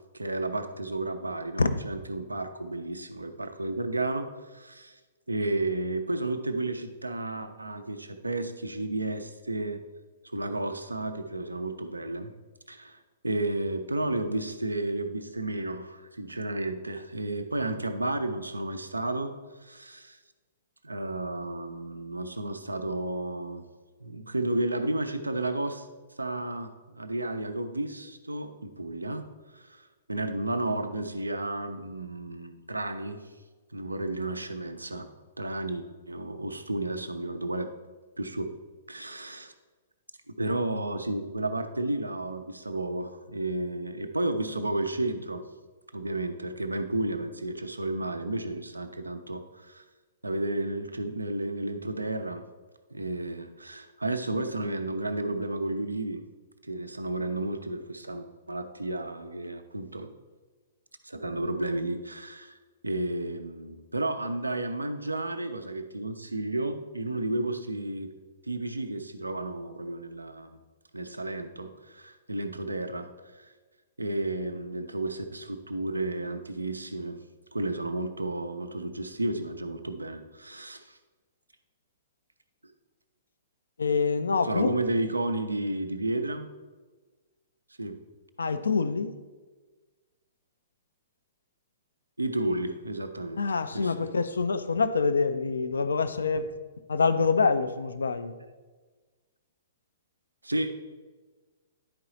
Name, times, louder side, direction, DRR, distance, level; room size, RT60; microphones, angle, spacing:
voice 1, 0.1-5.0 5.3-9.8 10.2-12.3 12.7-13.0 13.2-19.3 19.6-20.2 20.8-23.7 24.0-25.9 26.2-29.3 29.5-29.8 30.1-33.2 33.7-35.1 35.4-37.7 38.2-38.5 38.9-39.5 40.3-45.4 45.9-49.8 50.2-52.4 52.9-56.2 56.6-60.1 61.0-62.6 62.8-68.1 68.4-70.6 70.9-73.1 73.3-73.5 74.0-77.2 77.5-81.0 84.4-86.5 87.8-88.0 92.2-93.4 93.7-94.1 100.4-100.7, right 2 dB, 80° right, 8 dB, 0.6 m, -32 dB
voice 2, 83.8-84.7 88.4-89.1 93.4-96.5 96.9-98.3, left 4 dB, 65° left, 11 dB, 0.5 m, -26 dB
10.5 x 4.7 x 4.1 m, 1.3 s
figure-of-eight pair, 115°, 0 cm